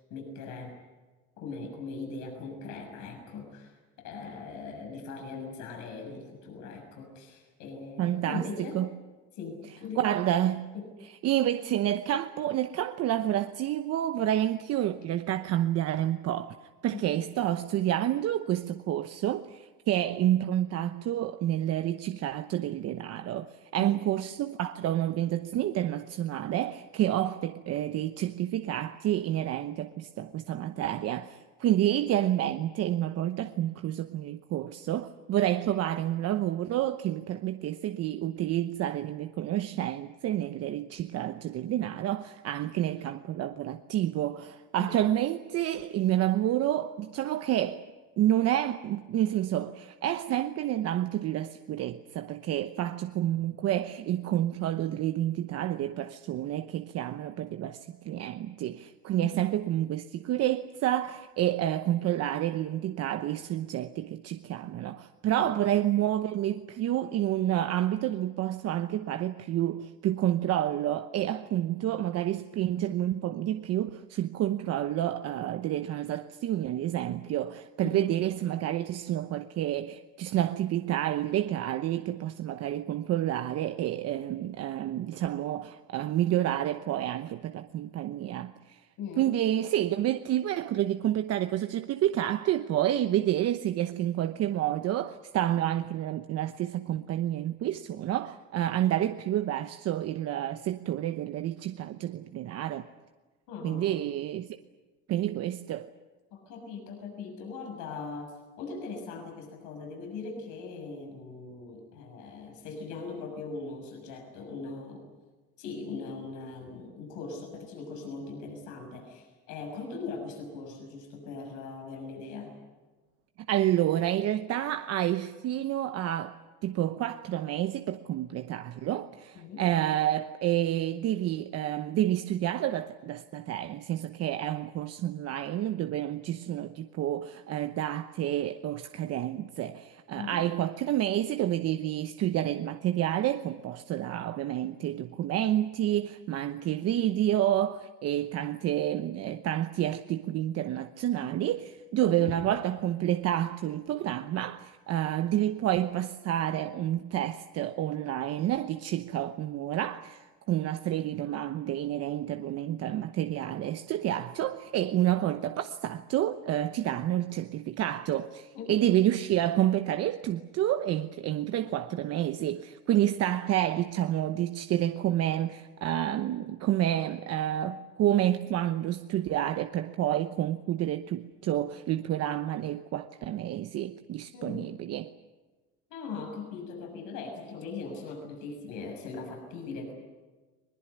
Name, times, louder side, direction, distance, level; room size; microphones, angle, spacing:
voice 1, 0.1-0.8 1.4-3.7 4.0-8.8 9.4-10.1 10.7-10.8 16.9-17.0 23.8-24.0 44.8-45.0 59.2-59.3 77.8-78.0 89.0-89.3 103.5-103.9 106.3-115.1 115.6-122.5 129.3-129.6 140.1-140.4 152.1-152.3 168.5-168.8 184.3-184.7 185.9-189.9, left 4 dB, 75° left, 6.6 m, -40 dB
voice 2, 8.0-8.9 10.0-10.7 11.0-16.6 16.8-47.8 48.2-88.8 89.2-102.8 103.6-104.5 105.1-105.9 123.5-126.4 126.6-185.1, right 12 dB, 55° right, 1.0 m, -29 dB
21.0 x 20.5 x 9.8 m
cardioid pair, 110°, 30 cm